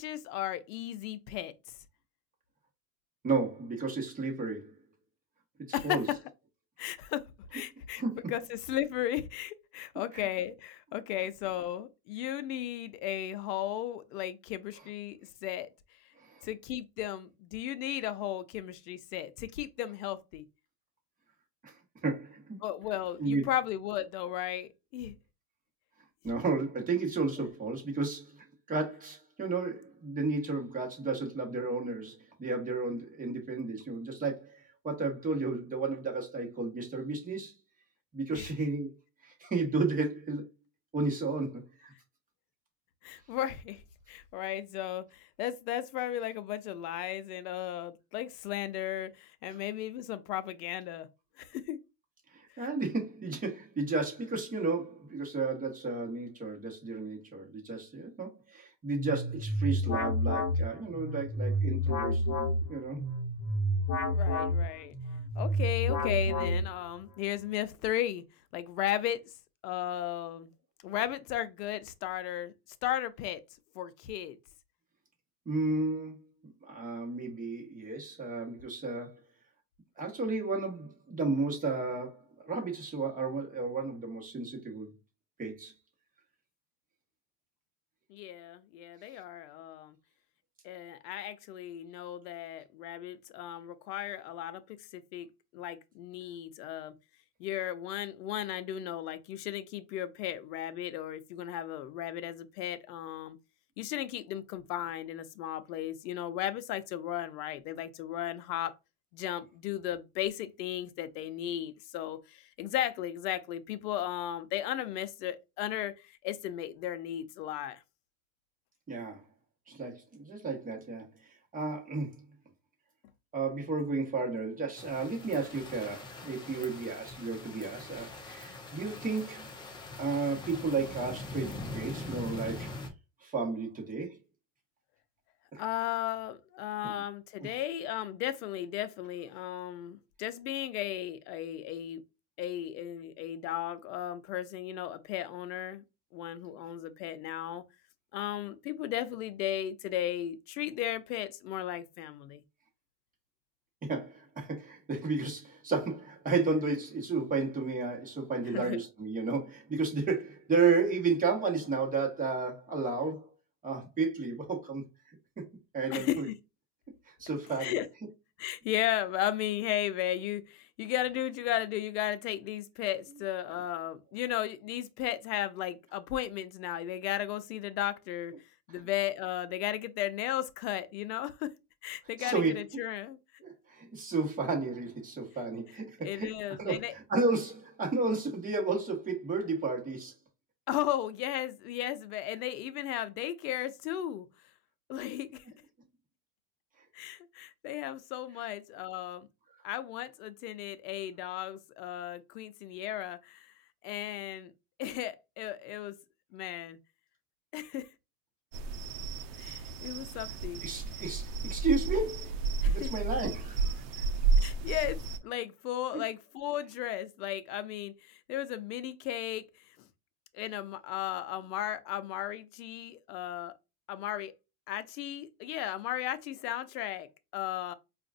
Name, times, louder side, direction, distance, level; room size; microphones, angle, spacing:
voice 1, 0.0-1.8 5.7-6.0 6.8-7.2 7.5-8.0 8.3-15.7 16.4-20.4 22.6-25.2 27.4-27.5 38.3-38.5 43.0-43.8 44.1-51.1 51.4-51.8 52.5-52.7 64.1-64.9 65.4-68.2 68.5-69.3 69.6-70.5 70.8-72.5 72.8-73.4 73.7-74.4 88.1-90.0 90.6-96.9 97.4-103.4 103.8-108.7 109.1-117.8 128.5-128.6 135.5-142.0 142.4-145.8 146.1-147.6 148.1-152.4 158.5-158.8 165.9-166.3 167.6-167.9 168.4-178.3 178.7-181.5 181.8-183.4 186.0-186.9 190.7-194.3 194.9-195.4 196.9-199.3 199.6-203.5 203.8-204.5 204.8-206.0 206.3-206.8 207.5-207.9 209.4-210.6 212.6-212.9 214.4-219.4 220.3-223.5 223.9-224.3 224.7-227.1 227.3-227.7, left 12 dB, 70° left, 0.7 m, -35 dB
voice 2, 3.2-4.7 5.7-6.0 7.9-8.2 10.1-10.3 16.2-16.5 21.6-21.7 22.0-22.6 23.2-23.4 26.2-37.5 38.1-38.9 39.2-40.4 40.9-41.9 52.3-62.2 62.7-63.0 75.4-76.2 76.4-79.1 80.0-84.9 85.4-85.7 118.9-119.2 119.7-121.1 121.5-122.2 123.3-129.5 130.0-132.7 133.2-134.2 135.5-135.6 137.4-137.5 153.8-163.3 163.6-164.8 165.4-165.5 165.7-166.3 167.1-167.7 182.2-182.6 183.4-186.3 186.6-190.1 210.6-212.3 212.7-214.0, right 3 dB, 15° right, 1.3 m, -32 dB
sound 1, 58.9-67.0, left 1 dB, 35° left, 1.0 m, -30 dB
sound 2, 124.8-132.9, left 2 dB, 10° left, 0.4 m, -43 dB
sound 3, 208.5-215.2, right 4 dB, 75° right, 0.7 m, -31 dB
4.8 x 2.5 x 2.5 m
supercardioid pair, 120°, 49 cm